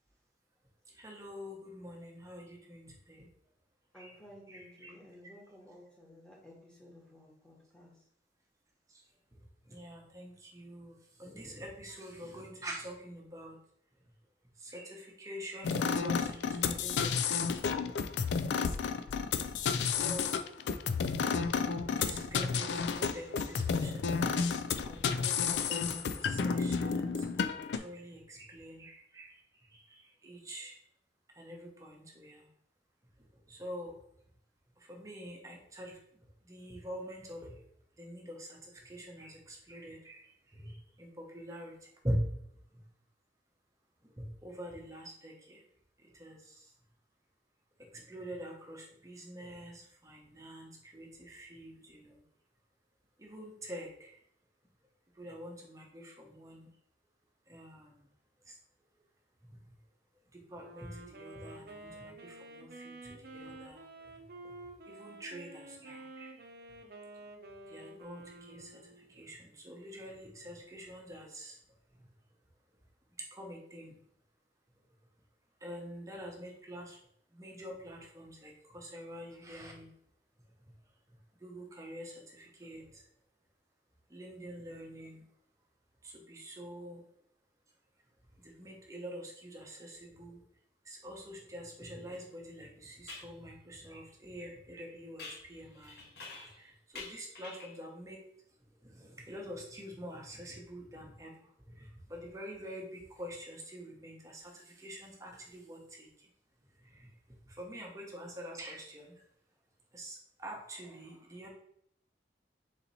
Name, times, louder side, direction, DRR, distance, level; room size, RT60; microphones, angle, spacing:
voice 1, 1.0-3.3 4.0-4.1 4.5-4.9 9.7-10.9 11.2-13.6 14.6-17.5 19.8-20.3 22.0-24.1 24.8-29.3 30.2-30.8 31.4-32.4 33.5-33.9 34.9-35.9 36.5-37.5 38.0-40.2 40.5-41.7 42.0-42.2 44.2-45.6 46.2-46.4 48.1-52.1 53.2-54.1 55.2-56.7 57.5-57.9 60.5-63.8 64.9-66.3 67.7-68.2 68.5-68.7 69.2-71.5 73.3-73.9 75.6-77.0 77.3-79.9 81.4-82.8 84.1-85.2 86.0-87.0 88.6-90.4 90.9-96.0 96.9-98.2 98.9-101.3 102.1-104.5 104.8-106.1 107.6-109.1 109.9-111.5, equal, 20° right, 0 dB, 0.8 m, -45 dB
voice 2, 3.9-7.9, equal, 5° left, -2 dB, 1.0 m, -55 dB
sound 1, 15.6-27.8, left 5 dB, 80° left, 0.3 m, -31 dB
Wind instrument woodwind instrument, 60.6-69.2, right 2 dB, 55° right, 0.6 m, -50 dB
sound 2, 92.1-92.2 93.1-93.3 95.2-96.6 96.9-97.8, left 3 dB, 65° left, 1.0 m, -48 dB
4.0 x 2.8 x 4.1 m, 0.70 s
head